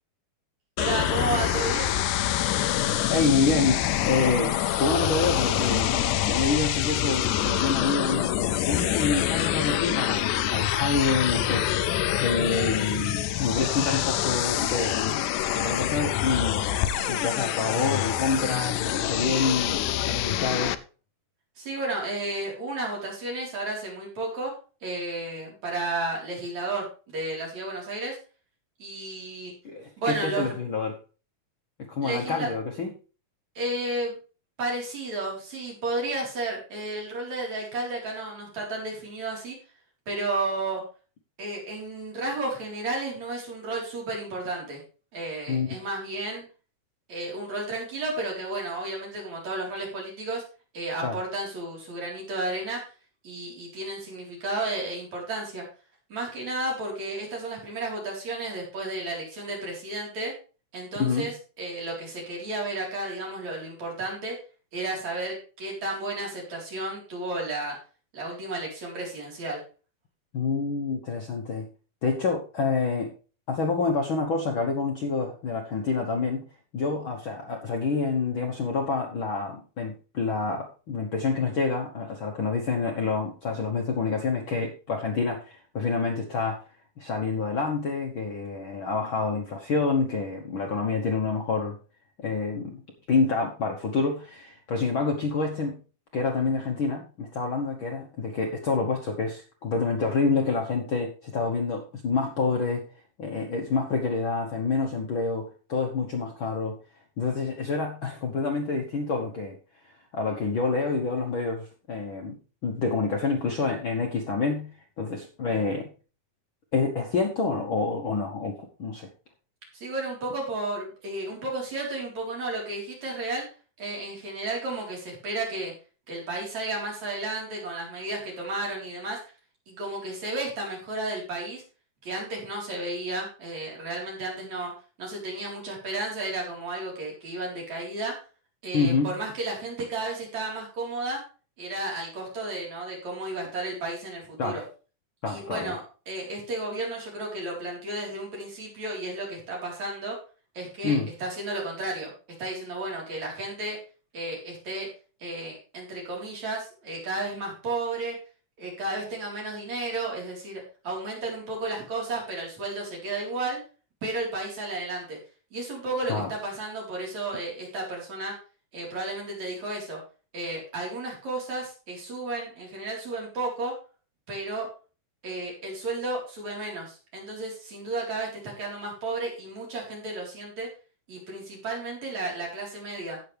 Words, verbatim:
Hey, muy bien. Eh, ¿cómo te veo? Porque he leído hace poco una vida Alzheimer, no sé. Eh, me voy a explicar un poco de la situación y si estás a favor, en contra, de bien, resultado. Sí, bueno, eh, hubo unas votaciones ahora hace muy poco eh, para legislador de la Ciudad de Buenos Aires y ¿Qué bueno, es eso, los legislador? ¿Es como el alcalde o legisla- algo así? eh, parecido, sí, podría ser. El rol de, de alcalde acá no, no está tan definido así, pero eh, en rasgos generales no es un rol súper importante. Eh, es Mm, más bien eh, un rol tranquilo, pero que bueno, obviamente como todos los roles políticos, eh, claro. aportan su, su granito de arena y, y tienen significado e, e importancia. Más que nada porque estas son las primeras votaciones después de la elección del presidente, Ujú. entonces eh, lo que se quería ver acá, digamos, lo, lo importante era saber qué tan buena aceptación tuvo la, la última elección presidencial. Mm, interesante. De hecho, eh, hace poco me pasó una cosa que hablé con un chico de la Argentina también. Yo, o sea, o sea, aquí en, digamos, en Europa, la, la, la impresión que nos llega, o sea, lo que nos dicen en los, o sea, en los medios de comunicación es que pues, Argentina pues, finalmente está saliendo adelante, que ha bajado la inflación, que la economía tiene una mejor eh, pinta para el futuro. Pero sin embargo, el chico este que era también de Argentina, me estaba hablando de que era, de que es todo lo opuesto, que es completamente horrible, que la gente se está volviendo más pobre, eh, es más precariedad, hay menos empleo, todo es mucho más caro. Entonces, eso era completamente distinto a lo que, a lo que yo leo y veo en los medios eh, de comunicación, incluso en, en X también. Entonces, eh, ¿es, es cierto o, o no? O- no sé. Sí, bueno, un poco por, eh, un poco cierto y un poco no. Lo que dijiste es real. Eh, en general, como que se espera que, que el país salga más adelante con las medidas que tomaron y demás, y como que se ve esta mejora del país que antes no se veía. Eh, realmente antes no, no se tenía mucha esperanza, era como algo que, que iba en decaída. Eh, por Ujú. más que la gente cada vez estaba más cómoda, era al costo de, ¿no? de cómo iba a estar el país en el Claro, futuro. Y claro, claro. bueno, eh, este gobierno yo creo que lo planteó desde un principio y es lo que está pasando, es que Mm, está haciendo lo contrario. Está diciendo, bueno, que la gente eh, esté, eh, entre comillas, eh, cada vez más pobre, eh, cada vez tenga menos dinero, es decir, aumentan un poco las cosas, pero el sueldo se queda igual, pero el país sale adelante. Y es un poco lo que está claro. pasando, por eso eh, esta persona eh, probablemente te dijo eso. Eh, algunas cosas eh, suben, en general suben poco, pero eh, el sueldo sube menos. Entonces, sin duda, cada vez te estás quedando más pobre y mucha gente lo siente, y principalmente la, la clase media.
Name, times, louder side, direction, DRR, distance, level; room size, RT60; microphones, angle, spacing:
sound 1, 0.8-20.8, left 12 dB, 80° left, 2.1 m, -26 dB
voice 1, 0.8-2.0 16.9-17.3 21.6-24.5 24.8-28.2 28.8-29.6 30.0-30.5 32.0-32.5 33.6-34.2 34.6-39.6 40.1-40.8 41.4-44.8 45.1-46.5 47.1-50.4 50.7-52.8 53.2-55.6 56.1-60.3 60.7-64.4 64.7-67.8 68.1-69.6 115.5-115.8 119.7-123.5 123.8-125.7 126.1-129.2 129.7-131.6 132.0-134.7 135.0-138.1 138.6-141.2 141.6-144.6 145.3-150.2 150.5-152.1 152.4-153.8 154.1-154.9 155.2-158.2 158.6-163.6 164.0-165.2 165.5-168.3 168.7-170.0 170.3-173.7 174.3-174.7 175.2-180.7 181.1-183.2, right 2 dB, 60° right, -2 dB, 5.4 m, -32 dB
voice 2, 3.1-11.9 12.2-15.2 15.5-16.6 17.1-20.7 29.6-31.0 31.8-32.9 45.5-45.7 51.0-51.2 61.0-61.3 70.3-71.7 72.0-73.1 73.5-76.4 76.7-86.6 87.0-91.8 92.2-92.8 93.1-95.8 96.1-102.8 103.2-106.8 107.2-109.6 109.8-115.9 116.7-119.1 138.7-139.1 144.4-144.6 145.2-145.7 150.8-151.1 166.1-166.3, left 4 dB, 55° left, 1 dB, 1.5 m, -27 dB
16.5 x 6.9 x 3.4 m, 0.36 s
omnidirectional pair, 3.6 m